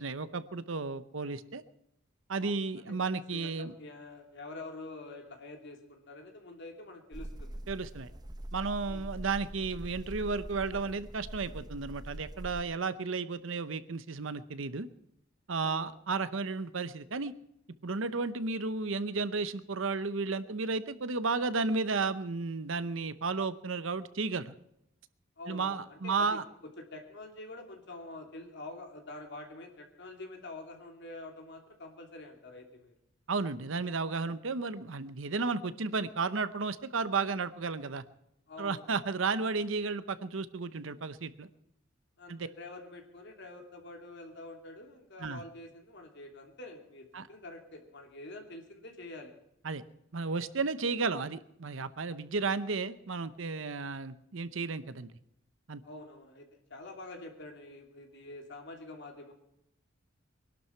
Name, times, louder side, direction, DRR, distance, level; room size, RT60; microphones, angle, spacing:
voice 1, 0.0-1.6 2.3-3.7 7.7-8.1 8.5-14.9 15.5-17.3 17.8-24.6 25.5-26.4 33.3-38.0 38.6-41.5 42.3-42.5 45.2-45.4 47.1-47.3 49.6-49.8 50.1-55.1 55.7-55.8, right 4 dB, 75° right, 14 dB, 0.8 m, -33 dB
voice 2, 3.3-7.6 8.9-9.1 15.6-15.9 25.4-26.4 26.8-32.9 38.5-38.8 42.2-49.3 55.8-59.3, left 2 dB, 60° left, 3 dB, 3.0 m, -47 dB
sound 1, 7.1-12.6, right 1 dB, 20° right, 0.7 m, -43 dB
23.0 x 11.5 x 4.6 m, 0.82 s
head